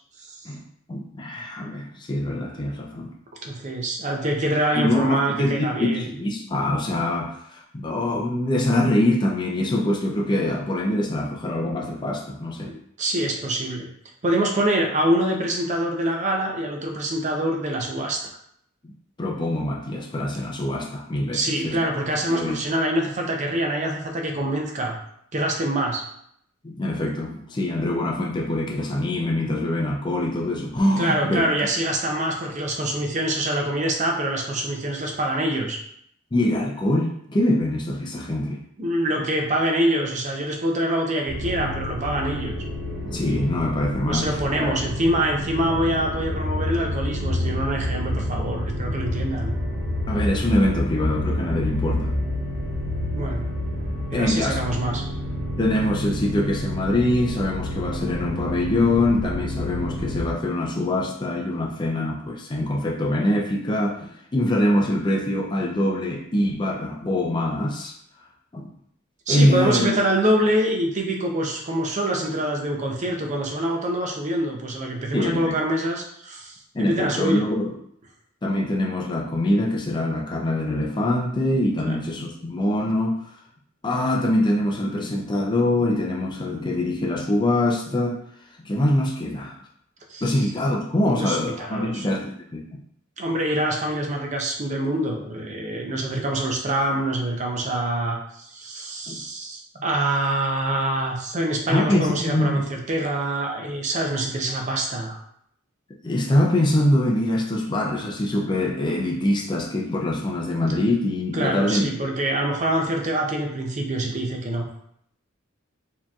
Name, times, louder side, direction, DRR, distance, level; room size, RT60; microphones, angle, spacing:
voice 1, 0.9-3.1 4.7-12.7 18.8-18.9 19.2-21.9 22.3-22.5 26.6-31.4 36.3-38.6 43.0-44.4 50.1-52.2 54.1-54.6 55.6-67.9 68.5-68.7 69.3-69.9 75.1-75.6 76.7-77.7 78.4-83.2 83.8-88.2 88.6-89.6 90.2-92.7 99.1-99.2 101.7-102.6 106.0-111.9, left 1 dB, 20° left, 0 dB, 0.4 m, -24 dB
voice 2, 3.4-6.1 12.6-13.9 14.2-18.2 21.3-25.0 25.3-26.0 31.0-35.8 38.8-42.6 44.0-49.5 53.1-53.4 54.1-55.0 69.3-77.4 81.8-82.0 90.1-90.4 91.1-92.1 93.2-105.2 111.3-114.7, right 1 dB, 35° right, 1 dB, 0.5 m, -25 dB
sound 1, 41.3-60.2, left 1 dB, 55° right, 1.2 m, -29 dB
4.7 x 2.8 x 2.3 m, 0.69 s
head